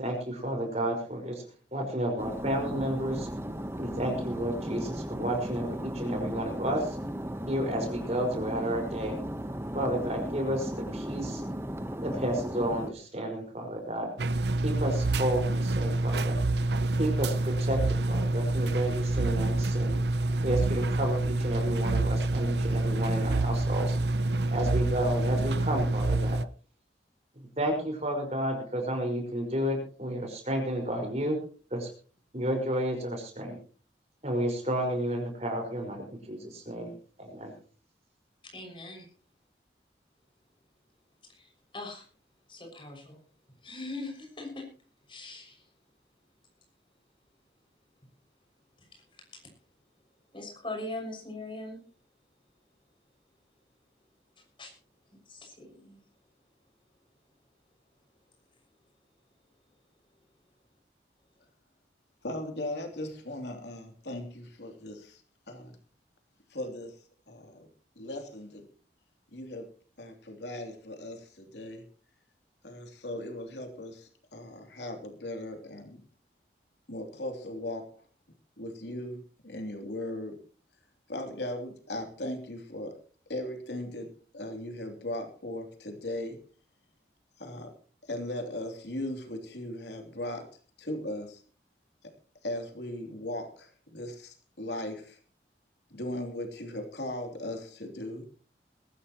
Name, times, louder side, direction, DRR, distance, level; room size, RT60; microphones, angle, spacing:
voice 1, 0.0-1.4 1.7-3.3 3.8-6.9 7.5-9.2 9.8-11.4 12.0-14.1 14.6-16.4 17.0-20.0 20.4-24.0 24.5-26.4 27.6-31.4 31.7-31.9 32.3-33.6 34.2-36.9 37.2-37.5, right 1 dB, 40° right, 3 dB, 5.3 m, -31 dB
sound 1, 2.2-12.9, equal, 15° right, 1.1 m, -36 dB
sound 2, 14.2-26.4, right 2 dB, 70° right, 0.7 m, -27 dB
voice 2, 38.4-39.1 41.3-41.5 41.7-42.1 42.5-43.2 43.6-44.7 45.1-45.6 48.9-49.0 50.3-51.8 54.6-54.7 55.3-56.0, left 2 dB, 30° left, 1 dB, 6.3 m, -41 dB
voice 3, 62.2-65.2 65.5-65.8 66.5-67.0 67.3-67.7 68.0-68.6 69.3-69.7 70.0-71.8 72.6-76.0 76.9-77.9 78.6-80.4 81.1-83.0 83.3-86.4 87.4-87.7 88.0-90.5 90.8-91.4 92.0-92.1 92.4-95.2 95.9-98.3, left 1 dB, 75° left, 4 dB, 3.2 m, -38 dB
21.5 x 14.5 x 3.0 m, 0.41 s
head